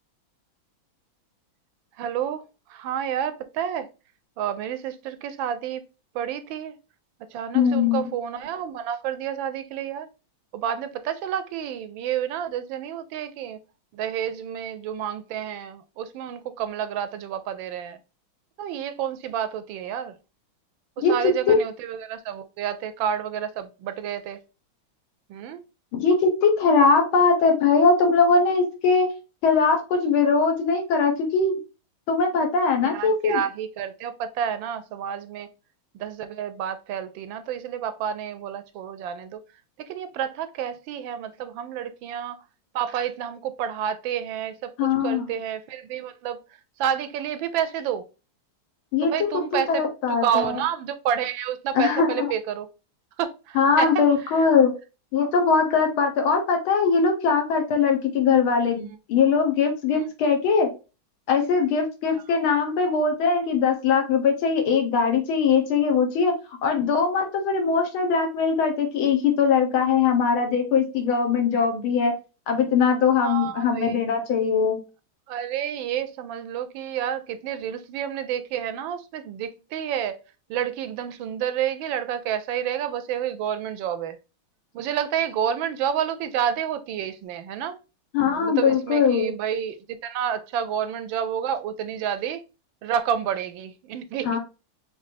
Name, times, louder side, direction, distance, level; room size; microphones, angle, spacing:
voice 1, 2.0-2.4 2.7-3.9 4.4-5.8 6.1-6.7 7.3-10.1 10.5-13.6 13.9-18.0 18.6-20.1 21.1-24.4 25.3-25.6 32.8-35.5 35.9-39.4 39.8-42.4 42.7-46.4 46.8-48.0 49.0-49.8 50.2-52.7 53.2-53.9 59.9-60.0 73.2-73.9 75.3-80.2 80.5-84.2 84.7-87.8 88.2-92.4 92.8-94.4, right 9 dB, 75° right, 1.2 m, -29 dB
voice 2, 7.5-8.0 21.0-21.1 21.5-21.6 26.0-29.1 29.4-31.6 32.1-33.4 44.8-45.3 48.9-49.1 49.5-50.6 51.8-52.3 53.6-54.7 55.1-60.7 61.3-72.1 72.5-74.8 88.1-89.4 94.2-94.4, left 5 dB, 80° left, 1.9 m, -21 dB
5.2 x 3.3 x 2.5 m
omnidirectional pair, 2.3 m